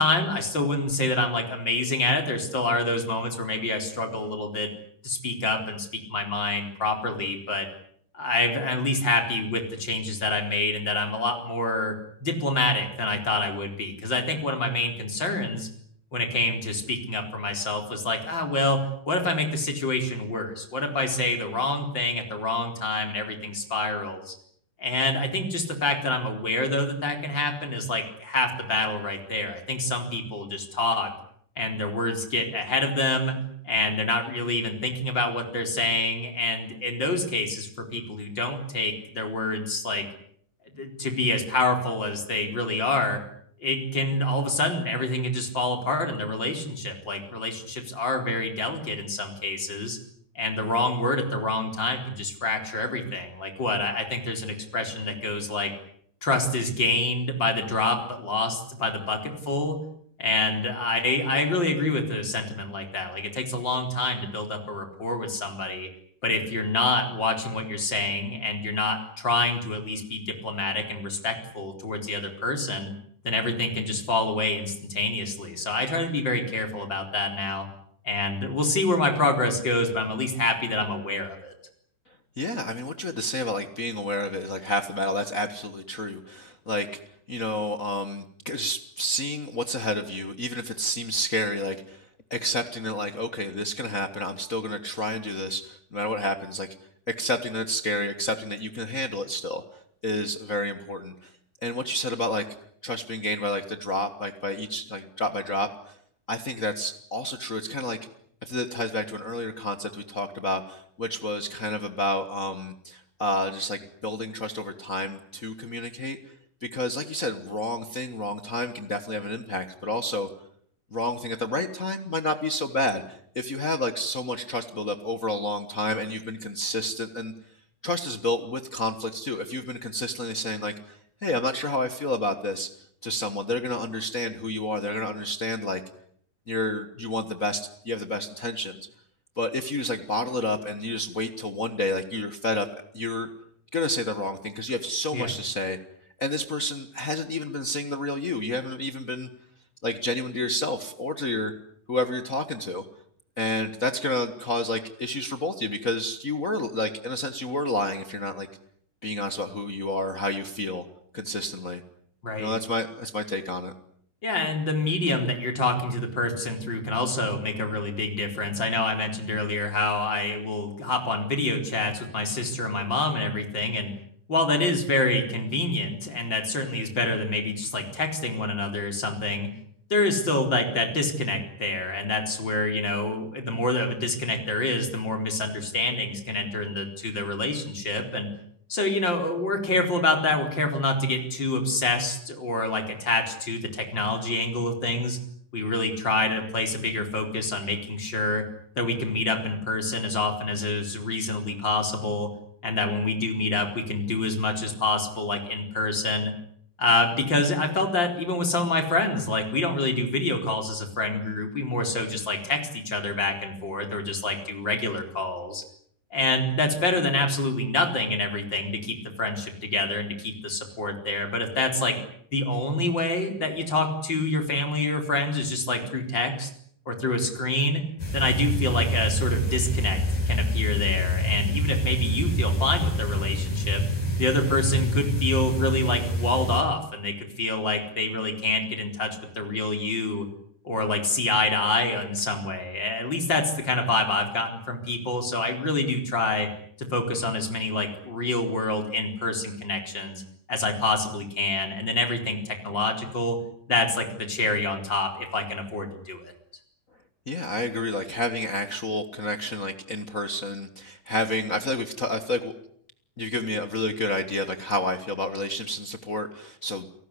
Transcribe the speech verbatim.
time. I still wouldn't say that I'm like amazing at it. There still are those moments where maybe I struggle a little bit to speak up and speak my mind properly, but I'm at least happy with the changes that I made and that I'm a lot more diplomatic than I thought I would be. Because I think one of my main concerns when it came to speaking up for myself was like, ah, well, what if I make the situation worse? What if I say the wrong thing at the wrong time and everything spirals? And I think just the fact that I'm aware, though, that that can happen is like half the battle right there. I think some people just talk and their words get ahead of them and they're not really even thinking about what they're saying. And in those cases, for people who don't take their words like to be as powerful as they really are, it can all of a sudden everything can just fall apart in the relationship. Like relationships are very delicate in some cases, and the wrong word at the wrong time can just fracture everything. Like what? I, I think there's an expression that goes like, trust is gained by the drop, but lost by the bucketful. And I, I really agree with the sentiment like that. Like it takes a long time to build up a rapport with somebody. But if you're not watching what you're saying and you're not trying to at least be diplomatic and respectful towards the other person, then everything can just fall away instantaneously. So I try to be very careful about that now. And we'll see where my progress goes, but I'm at least happy that I'm aware of it. Yeah, I mean, what you had to say about like being aware of it is like half the battle. That's absolutely true. Like, you know, um, just seeing what's ahead of you, even if it seems scary, like accepting that, like, okay, this can happen. I'm still gonna try and do this no matter what happens. Like accepting that it's scary, accepting that you can handle it still is very important. And what you said about like trust being gained by like the drop, like by each like drop by drop, I think that's also true. It's kind of like, I think that ties back to an earlier concept we talked about, which was kind of about um, uh, just like building trust over time to communicate. Because, like you said, wrong thing, wrong time can definitely have an impact, but also wrong thing at the right time might not be so bad. If you have like so much trust build up over a long time and you've been consistent, and trust is built with conflicts too. If you've been consistently saying like, hey, I'm not sure how I feel about this to someone, they're going to understand who you are. They're going to understand like you're, you want the best, you have the best intentions. But if you just like bottle it up and you just wait till one day, like you're fed up, you're going to say the wrong thing because you have so Yeah. much to say. And this person hasn't even been seeing the real you. You haven't even been like genuine to yourself or to your whoever you're talking to. And that's going to cause like issues for both of you because you were like, in a sense, you were lying if you're not like being honest about who you are, how you feel consistently. You know, Right. that's my that's my take on it. Yeah, and the medium that you're talking to the person through can also make a really big difference. I know I mentioned earlier how I will hop on video chats with my sister and my mom and everything. And while that is very convenient, and that certainly is better than maybe just like texting one another or something, there is still like that disconnect there. And that's where, you know, the more of a disconnect there is, the more misunderstandings can enter into the relationship. And so, you know, we're careful about that. We're careful not to get too obsessed or like attached to the technology angle of things. We really try to place a bigger focus on making sure that we can meet up in person as often as is reasonably possible. And that when we do meet up, we can do as much as possible, like in person. Uh, because I felt that even with some of my friends, like we don't really do video calls as a friend group. We more so just like text each other back and forth or just like do regular calls. And that's better than absolutely nothing and everything to keep the friendship together and to keep the support there. But if that's like the only way that you talk to your family or your friends is just like through text or through a screen, then I do feel like a sort of disconnect can appear there. And even if maybe you feel fine with the relationship, the other person could feel really like walled off and they could feel like they really can't get in touch with the real you or like see eye to eye in some way. At least that's the kind of vibe I've gotten from people. So I really do try to focus on as many like real world in-person connections as I possibly can. And then everything technological, that's like the cherry on top if I can afford to do it. Yeah, I agree. Like having actual connection, like in person, having, I feel like we've, t- I feel like you've given me a really good idea of like how I feel about relationships and support. So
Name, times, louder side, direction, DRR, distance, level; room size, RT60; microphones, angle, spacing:
voice 1, 0.0-4.7 5.0-7.7 8.1-11.9 12.2-15.7 16.1-24.3 24.8-31.1 31.6-40.0 40.7-43.2 43.6-50.0 50.3-55.7 56.2-59.8 60.2-65.9 66.2-72.9 73.2-77.7 78.0-81.5 145.1-145.3 162.2-162.5 164.2-173.9 174.3-179.5 179.9-188.3 188.7-195.2 195.5-198.5 198.8-202.3 202.6-206.3 206.8-215.6 216.1-222.0 222.3-226.5 226.9-227.8 228.1-230.0 230.3-233.8 234.2-240.2 240.6-246.5 246.8-250.2 250.5-253.4 253.7-256.3, left 2 dB, 30° left, 5 dB, 4.8 m, -27 dB
voice 2, 82.4-86.9 87.3-96.7 97.1-99.6 100.0-101.3 101.6-102.5 102.8-106.0 106.3-108.0 108.4-116.2 116.6-120.3 120.9-127.3 127.8-132.7 133.0-135.8 136.5-138.9 139.4-142.7 142.9-143.3 143.7-145.8 146.2-149.3 149.8-151.5 151.9-152.9 153.4-158.5 159.0-160.8 161.1-161.8 162.4-163.7 257.3-262.5 263.2-266.9, left 1 dB, 65° left, 8 dB, 0.8 m, -29 dB
sound 1, 228.0-236.6, equal, 80° left, 8.4 m, -26 dB
29.5 x 18.5 x 9.8 m, 0.66 s
omnidirectional pair, 3.9 m